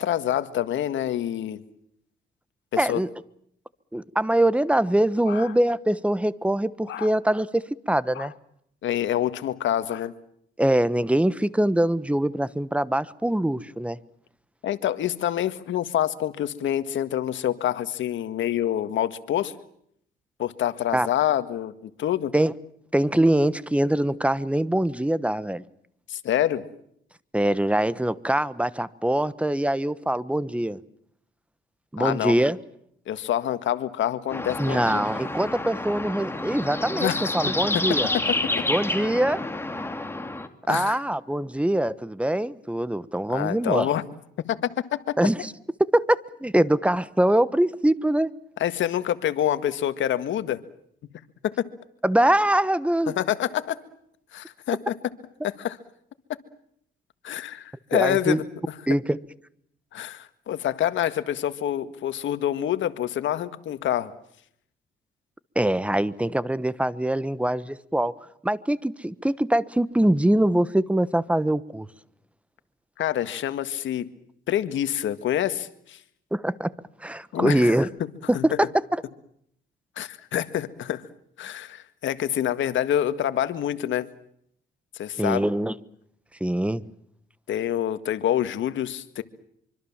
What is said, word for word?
atrasado também, né? E pessoa... É, a maioria das vezes o Uber a pessoa recorre porque ela tá necessitada, né? É, é o último caso, né? É, ninguém fica andando de Uber pra cima e pra baixo por luxo, né? É, então, isso também não faz com que os clientes entrem no seu carro assim, meio mal disposto? Por estar atrasado ah, e tudo? Tem, tem cliente que entra no carro e nem bom dia dá, velho. Sério? Sério, já entra no carro, bate a porta e aí eu falo, bom dia. Bom ah, dia. Eu só arrancava o carro quando desce. Não, enquanto a pessoa não... Exatamente, eu falo, bom dia. Bom dia. Ah, bom dia, tudo bem? Tudo, então vamos ah, embora. Então... Educação é o princípio, né? Aí você nunca pegou uma pessoa que era muda? Dardo! É, você... Pô, sacanagem, se a pessoa for, for surda ou muda, pô, você não arranca com o carro. É, aí tem que aprender a fazer a linguagem gestual. Mas o que que, te, que que tá te impedindo você começar a fazer o curso? Cara, chama-se preguiça, conhece? Conheço. É que assim, na verdade eu, eu trabalho muito, né? Você sabe? Sim, sim. Tenho, tô igual o Júlio, tenho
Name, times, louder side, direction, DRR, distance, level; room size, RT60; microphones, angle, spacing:
voice 1, 0.0-1.6 2.8-3.0 5.3-5.5 6.9-7.1 8.2-8.3 8.8-10.1 14.6-19.5 20.4-22.3 26.1-26.6 32.0-32.4 33.1-35.0 37.0-37.2 40.7-41.0 43.3-44.0 44.5-44.6 44.9-45.2 48.6-50.6 51.4-51.5 53.1-53.8 54.3-54.9 55.4-55.8 57.2-58.7 59.9-64.1 73.0-74.1 74.5-76.0 77.3-77.8 78.3-78.4 80.0-81.0 81.4-84.1 85.0-85.5 87.5-89.2, left 11 dB, 75° left, 12 dB, 1.8 m, -26 dB
voice 2, 2.8-3.1 3.9-8.3 10.6-14.0 20.9-21.1 22.3-22.5 22.9-25.6 27.3-30.8 31.9-32.6 34.6-38.1 38.7-39.4 40.7-43.9 45.2-45.5 45.8-48.3 52.0-53.1 57.9-58.4 58.9-59.2 65.5-68.1 68.4-71.9 76.3-76.7 77.0-77.9 78.3-79.0 85.2-85.7 86.4-86.8, right 1 dB, 5° right, 17 dB, 1.2 m, -23 dB
sound 1, 34.3-40.5, left 2 dB, 10° left, 2.8 m, -29 dB
25.0 x 24.5 x 7.4 m, 0.71 s
cardioid pair, 90°, 20 cm